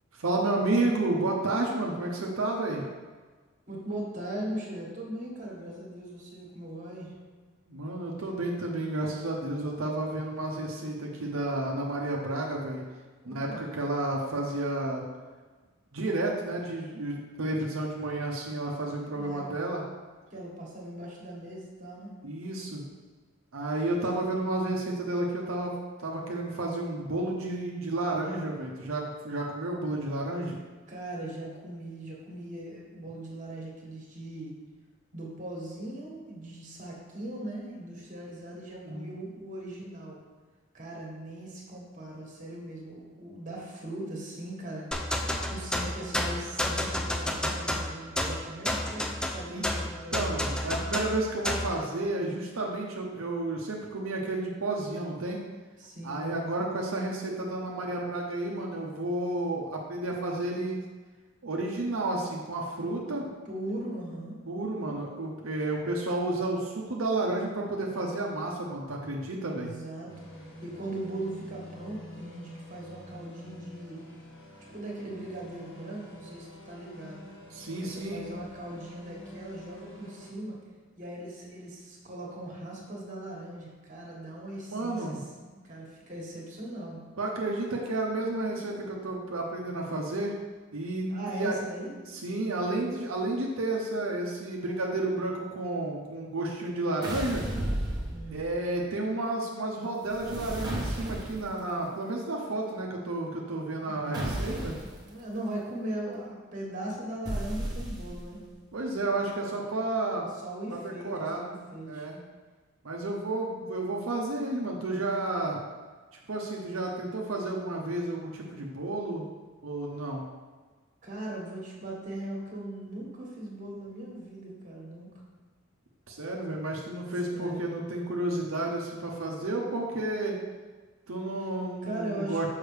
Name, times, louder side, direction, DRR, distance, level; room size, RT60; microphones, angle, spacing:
voice 1, 0.1-2.8 7.7-12.8 13.3-15.0 15.9-19.8 22.2-22.8 23.5-30.6 38.9-39.2 49.5-49.7 50.1-55.4 56.0-60.8 61.4-63.2 64.5-69.7 77.5-78.2 84.7-85.2 87.2-90.3 90.7-91.6 92.1-97.5 98.3-104.7 108.7-110.2 110.7-111.4 111.9-112.2 112.8-115.6 116.3-119.3 119.6-120.2 126.1-130.4 131.1-132.5, right 2 dB, 85° right, -1 dB, 0.8 m, -31 dB
voice 2, 3.7-7.1 8.2-8.3 13.2-13.6 19.1-19.5 20.3-22.1 24.1-24.4 30.9-34.5 35.1-40.2 40.7-44.9 45.5-50.4 55.8-56.6 63.4-64.4 69.6-74.0 74.6-77.3 77.8-80.6 81.0-85.2 85.6-87.0 91.1-92.0 98.1-98.4 103.8-104.8 105.0-108.4 110.4-112.1 121.0-125.1 127.3-127.8 131.8-132.5, right 1 dB, 40° right, -2 dB, 1.5 m, -39 dB
sound 1, 44.9-51.7, left 1 dB, 5° left, 0.5 m, -30 dB
sound 2, 70.1-80.3, left 1 dB, 80° left, 1.6 m, -47 dB
sound 3, 97.0-98.6 100.1-101.6 104.1-105.0 107.3-108.4, right 1 dB, 20° right, 1.0 m, -33 dB
6.4 x 5.6 x 3.4 m, 1.4 s
head